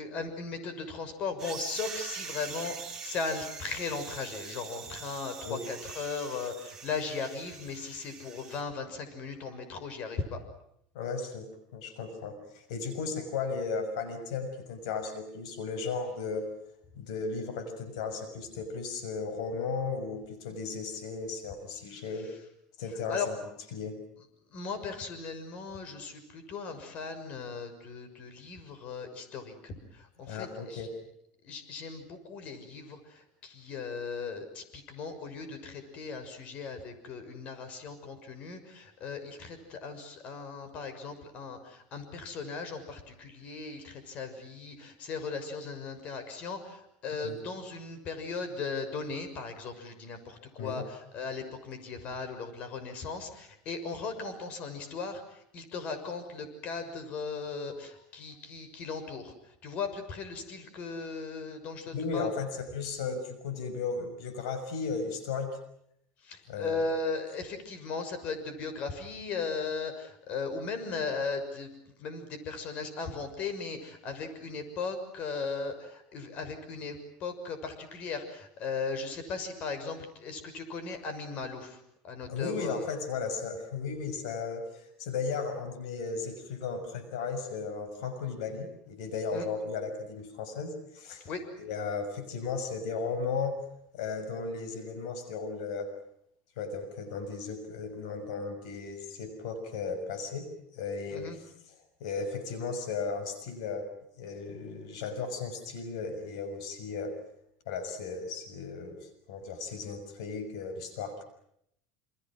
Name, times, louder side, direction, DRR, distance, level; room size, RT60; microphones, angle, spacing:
voice 1, 0.0-10.4 22.0-22.4 23.1-23.3 24.5-30.9 31.4-62.3 66.2-71.7 72.0-82.8 89.3-89.5 91.2-91.4 101.1-101.4, left 4 dB, 45° left, 9 dB, 6.4 m, -37 dB
sound 1, 1.4-8.6, right 6 dB, 15° right, 6.4 m, -43 dB
voice 2, 10.9-16.5 17.0-22.3 22.8-23.4 23.7-24.0 30.3-30.9 47.2-47.4 50.6-50.8 61.9-65.6 66.5-66.8 82.3-91.3 91.6-93.6 93.9-95.9 96.6-101.2 102.0-103.9 104.2-107.2 107.7-111.2, left 4 dB, 85° left, 10 dB, 6.4 m, -35 dB
29.0 x 29.0 x 6.2 m, 0.74 s
supercardioid pair, 135°, 3 cm